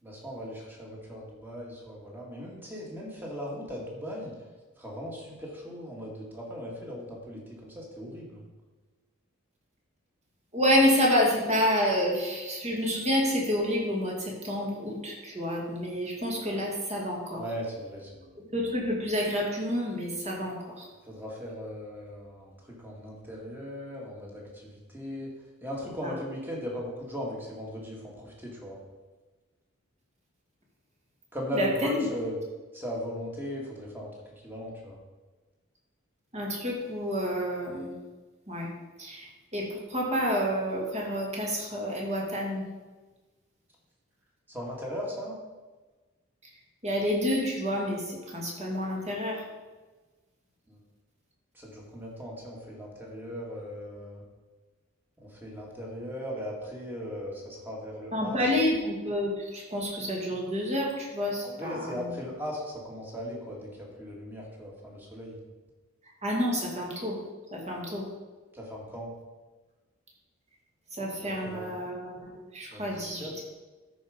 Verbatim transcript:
Bah, soit on va aller chercher la voiture à Dubaï, soit voilà. Mais même, tu sais, même faire la route à Dubaï, il fera vraiment super chaud. En mode, tu te rappelles, on avait fait la route un peu l'été comme ça, c'était horrible. Ouais, mais ça va, c'est pas. euh, je me souviens que c'était horrible au mois de septembre, août, tu vois. Mais je pense que là, ça va encore. Ouais, c'est vrai, c'est vrai. Le truc le plus agréable du monde, mais ça va encore. Faudra faire euh, un truc en intérieur, en mode activité. Et un truc en mode week-end, il n'y a pas beaucoup de gens, vu que c'est vendredi, il faut en profiter, tu vois. Comme là, le Ben, brunch, peut-être euh, c'est à volonté, il faudrait faire un truc équivalent, tu vois. un truc où. euh, Ouais. Et pourquoi pas euh, faire euh, Castres euh, El Watan. C'est en intérieur, ça? Il y a les deux, tu vois, mais c'est principalement à l'intérieur. Ça dure combien de temps? Tu sais, on fait l'intérieur, euh, on fait l'intérieur et après, euh, ça sera vers le En As. palais, donc, euh, je pense que ça dure deux heures, tu vois, c'est Après, c'est pas. après le As que ça commence à aller, quoi, dès qu'il n'y a plus la lumière, tu vois, enfin le soleil. Ah non, ça ferme tôt. Ça ferme tôt. Ça ferme quand? Ça Vers quelle ferme, heure? euh, je Vers crois, à dix-huit heures. dix-huit.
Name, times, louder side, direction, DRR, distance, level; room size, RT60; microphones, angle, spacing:
voice 1, 0.0-4.3 4.8-8.4 17.3-18.3 21.1-25.3 25.6-28.8 31.3-32.3 32.7-34.1 34.4-35.0 44.5-45.4 50.7-50.8 51.5-54.2 55.2-58.4 61.4-65.4 68.5-69.1 71.4-71.7 72.7-73.3, equal, 10° right, -2 dB, 2.1 m, -38 dB
voice 2, 10.5-17.4 18.5-20.9 26.0-26.1 31.5-32.0 36.3-37.9 38.5-38.7 39.0-42.6 46.8-49.4 58.1-62.1 66.2-67.2 67.5-68.1 70.9-73.3, equal, 30° right, -2 dB, 2.5 m, -29 dB
13.0 x 5.0 x 5.1 m, 1.3 s
head